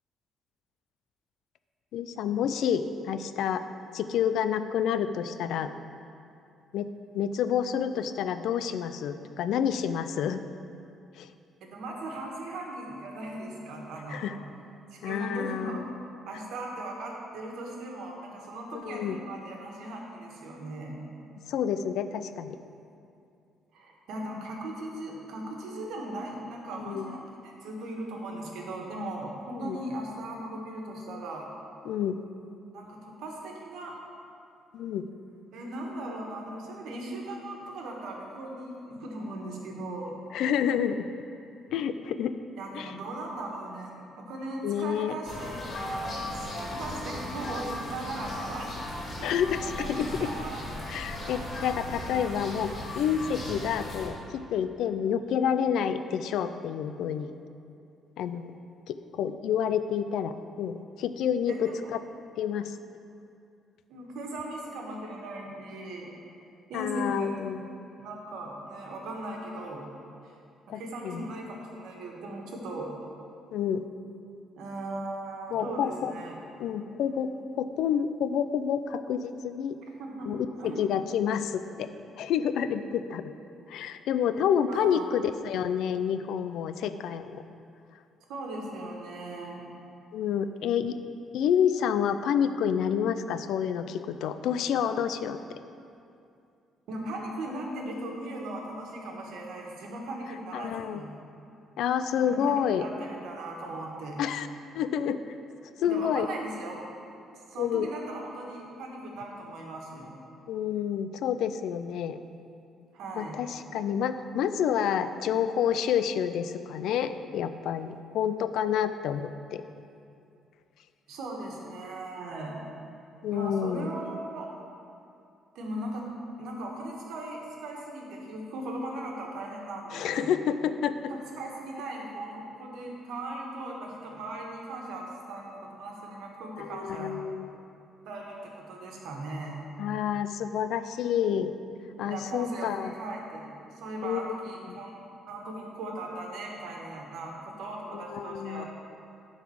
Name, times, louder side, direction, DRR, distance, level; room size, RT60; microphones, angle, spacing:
voice 1, 1.9-3.6 3.9-5.7 6.7-6.9 7.1-10.4 11.2-11.3 14.1-14.4 15.0-15.9 18.7-19.2 21.5-22.6 26.9-27.2 29.6-29.8 31.8-32.2 34.7-35.1 40.3-41.1 41.7-42.3 42.7-42.9 44.6-45.1 49.2-50.3 50.9-57.3 58.2-58.5 58.9-62.0 62.4-62.8 66.7-67.7 70.7-71.2 73.5-73.8 75.5-76.1 76.6-79.8 80.3-81.9 82.2-83.2 83.7-87.4 90.1-90.9 91.3-95.6 100.5-101.0 101.8-102.8 104.2-104.5 104.7-105.2 105.8-106.3 107.6-107.9 110.5-112.2 113.2-119.6 123.2-123.9 129.9-131.0 136.6-137.5 139.8-141.5 142.0-142.9 144.0-144.4 144.7-144.8 147.9-148.7, left 8 dB, 80° left, 11 dB, 0.4 m, -29 dB
voice 2, 11.6-14.3 14.9-15.9 16.3-21.0 23.7-31.5 32.7-34.0 35.5-40.1 42.6-45.6 46.3-48.7 49.2-50.6 61.5-61.9 63.9-66.1 66.7-67.3 68.0-69.8 70.7-72.9 74.6-76.3 80.0-80.8 84.7-85.0 88.3-89.7 96.9-101.1 102.1-104.2 105.8-106.8 107.5-110.1 112.9-113.4 121.1-122.6 123.3-124.5 125.5-126.1 126.4-130.3 131.4-137.2 138.0-139.6 142.0-145.0 145.3-148.7, right 1 dB, 80° right, -1 dB, 1.6 m, -38 dB
sound 1, 45.2-54.1, left 1 dB, 35° left, 2.3 m, -36 dB
10.5 x 4.1 x 7.1 m, 2.5 s
cardioid pair, 120°, 0 cm